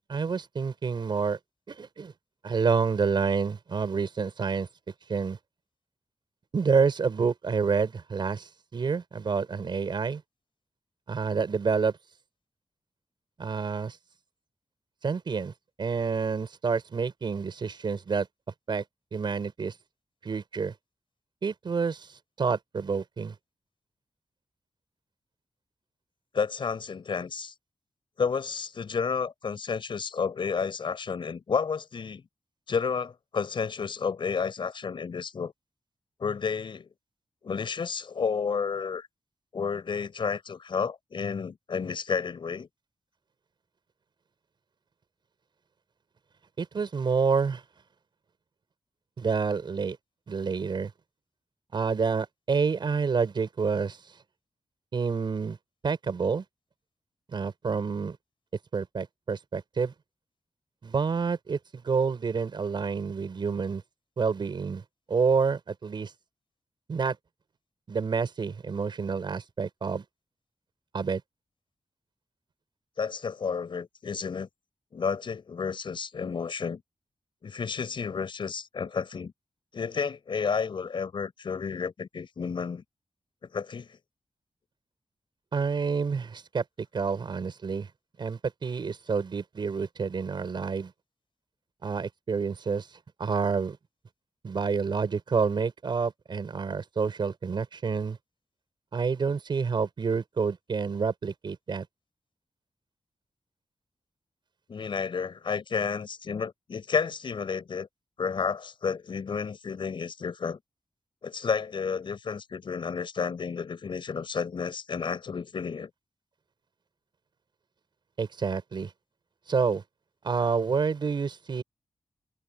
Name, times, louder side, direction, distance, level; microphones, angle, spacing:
voice 1, 0.1-1.4 1.7-2.1 2.4-4.7 5.1-5.4 6.5-10.2 11.1-12.0 13.4-14.0 15.0-15.5 15.8-18.3 18.7-18.8 19.1-19.7 20.2-20.7 21.4-22.1 22.4-23.3 46.6-47.6 49.2-50.0 50.3-50.9 51.7-54.0 54.9-55.6 55.8-56.4 57.3-58.2 58.7-59.9 60.8-63.8 64.2-64.8 65.1-66.1 66.9-67.2 67.9-70.0 70.9-71.2 85.5-86.6 86.9-87.9 88.2-90.9 91.8-92.9 93.2-93.8 94.4-98.2 98.9-101.9 118.2-118.9 119.5-119.8 120.2-121.6, right 5 dB, 50° right, 6.8 m, -28 dB
voice 2, 26.3-27.5 28.2-32.3 32.7-35.5 36.2-36.9 37.4-39.1 39.5-42.7 73.0-74.5 74.9-76.8 77.4-79.3 79.7-82.8 83.4-84.0 104.7-107.9 108.2-110.6 111.2-115.9, left 6 dB, 60° left, 7.2 m, -31 dB
wide cardioid pair, 175°, 10 cm